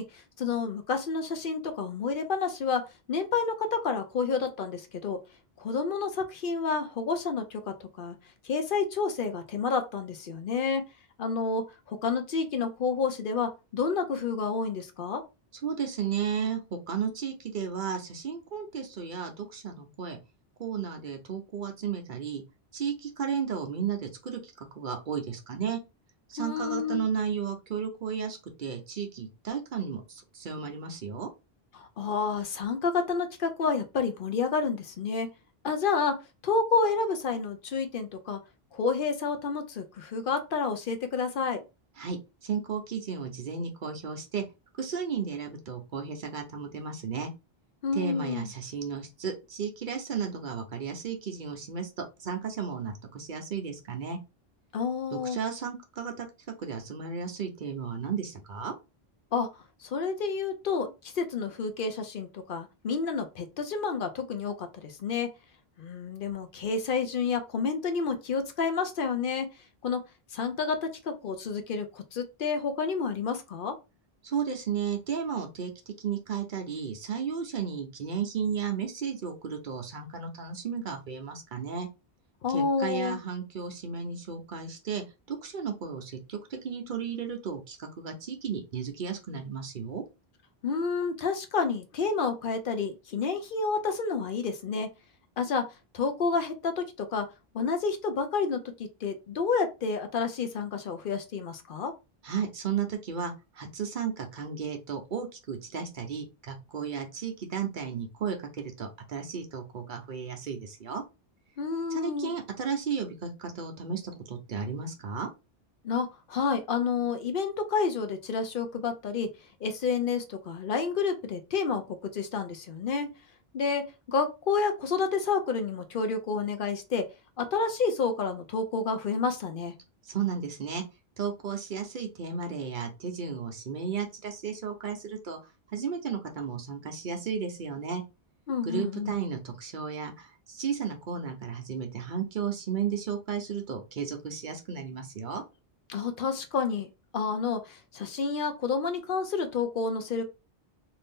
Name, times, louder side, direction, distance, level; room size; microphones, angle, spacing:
voice 1, 0.0-2.8 3.1-5.2 5.6-8.1 8.4-10.8 11.2-15.2 26.4-27.0 31.7-35.3 35.6-36.1 36.4-38.4 38.7-41.6 47.8-48.5 54.7-55.4 59.3-59.5 59.8-65.3 65.8-69.5 69.8-70.0 70.3-73.7 82.4-83.2 90.6-94.9 95.4-95.6 95.9-97.3 97.5-101.9 111.6-112.3 115.8-119.3 119.6-123.1 123.5-123.8 124.1-127.0 127.4-129.7 138.5-139.1 145.9-146.9 147.1-150.2, left 5 dB, 60° left, 0.7 m, -29 dB
voice 2, 15.6-20.2 20.6-22.4 22.7-25.8 26.3-31.3 42.0-44.4 44.8-47.3 47.9-54.2 55.1-56.3 56.6-58.7 74.2-81.9 82.5-90.0 102.2-111.0 111.9-115.3 130.0-130.8 131.2-135.4 135.7-138.0 138.6-145.4, right 6 dB, 55° right, 0.7 m, -34 dB
2.7 x 2.6 x 3.5 m
omnidirectional pair, 1.1 m